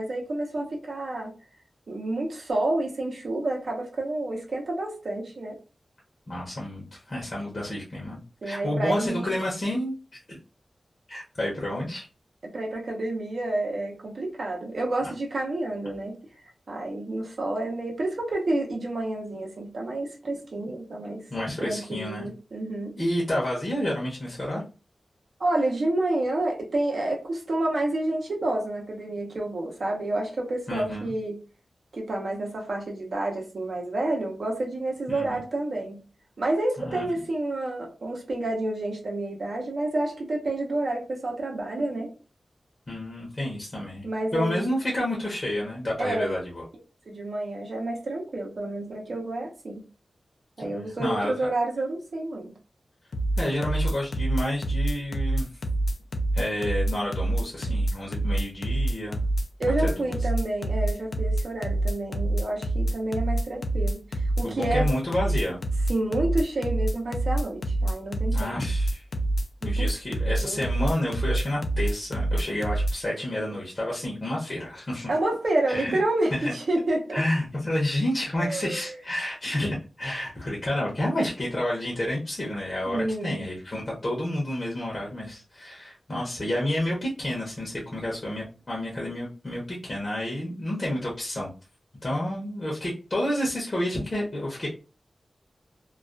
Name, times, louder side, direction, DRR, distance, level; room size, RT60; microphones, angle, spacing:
voice 1, 0.0-1.3 1.9-5.6 8.4-9.4 12.5-16.2 16.7-21.2 21.6-22.9 25.4-31.4 31.9-36.0 36.4-42.1 44.0-44.7 46.0-46.3 47.1-49.8 50.6-52.5 59.6-64.9 65.9-68.6 69.6-69.9 70.4-70.6 75.1-77.2 78.4-79.0 82.9-83.5, right 2 dB, 65° right, 0 dB, 0.6 m, -29 dB
voice 2, 6.3-10.0 10.3-10.4 11.1-12.0 21.3-22.3 23.0-24.6 30.7-31.1 35.1-35.4 36.8-37.0 42.9-44.0 44.3-46.6 50.6-51.3 53.4-55.5 56.3-59.3 59.8-60.1 64.4-65.6 68.3-69.0 69.6-75.1 75.7-75.9 76.4-76.5 77.1-91.5 92.0-94.7, left 1 dB, 40° left, -4 dB, 0.7 m, -30 dB
sound 1, 53.1-73.0, right 1 dB, 80° left, 0.4 m, -26 dB
2.3 x 2.2 x 2.4 m, 0.33 s
wide cardioid pair, 115°, 0 cm